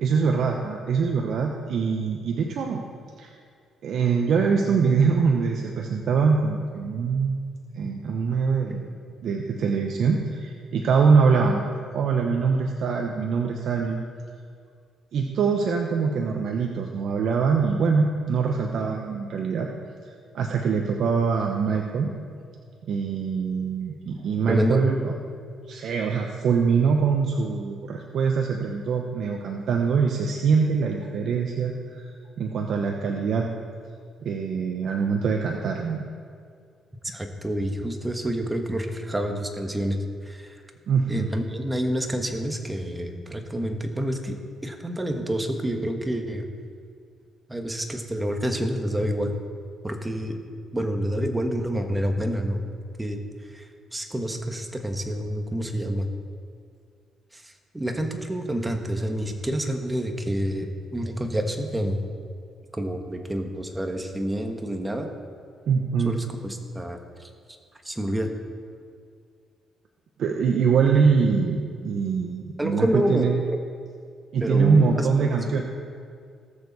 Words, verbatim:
Eso es verdad, eso es verdad. Y y de hecho, eh, yo había visto un video donde se presentaban como que en un en un medio de de de televisión y cada uno hablaba: "Hola, mi nombre es tal, mi nombre es tal", y todos eran como que normalitos, ¿no? Hablaban y bueno, no resaltaban en realidad, hasta que le tocaba a Michael y y y Tremendo. Michael, no sé, o sea, fulminó con su respuesta, se presentó medio cantando y se siente la diferencia en cuanto a la calidad, eh, al momento de cantar, ¿no? Exacto, y justo eso yo creo que lo reflejaba en sus canciones. Eh, Ujú. también hay unas canciones que prácticamente, bueno, es que era tan talentoso que yo creo que hay veces que hasta grabar canciones les daba igual, porque, bueno, les daba igual de una manera buena, ¿no? Que, no sé si conozcas esta canción, ¿cómo se llama? La canta otro cantante, o sea, ni siquiera sale de que Michael Jackson, en- como de que en los agradecimientos ni nada, Ujú. solo es como esta, ay, se me olvida. Pe i igual y y A lo mejor Michael no, tiene y tiene un pero hace montón de canciones.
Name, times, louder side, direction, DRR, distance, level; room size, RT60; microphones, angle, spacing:
voice 1, 0.0-2.8 3.2-3.3 3.8-7.4 7.7-8.9 9.2-11.7 11.9-14.0 15.1-19.7 20.3-22.1 22.9-25.1 25.7-33.5 34.2-36.1 40.9-41.3 65.7-66.1 70.2-73.4 74.3-75.6, right 5 dB, 65° right, 2 dB, 0.9 m, -23 dB
voice 2, 24.5-24.9 37.0-40.6 41.1-44.3 44.6-46.5 47.5-49.4 49.8-50.4 50.7-52.6 53.0-53.2 53.5-56.1 57.3-62.0 62.7-65.1 66.0-67.3 67.8-68.3 72.6-73.6 74.4-75.6, equal, 10° right, 4 dB, 1.4 m, -28 dB
19.0 x 6.8 x 4.2 m, 2.2 s
cardioid pair, 90°, 0 cm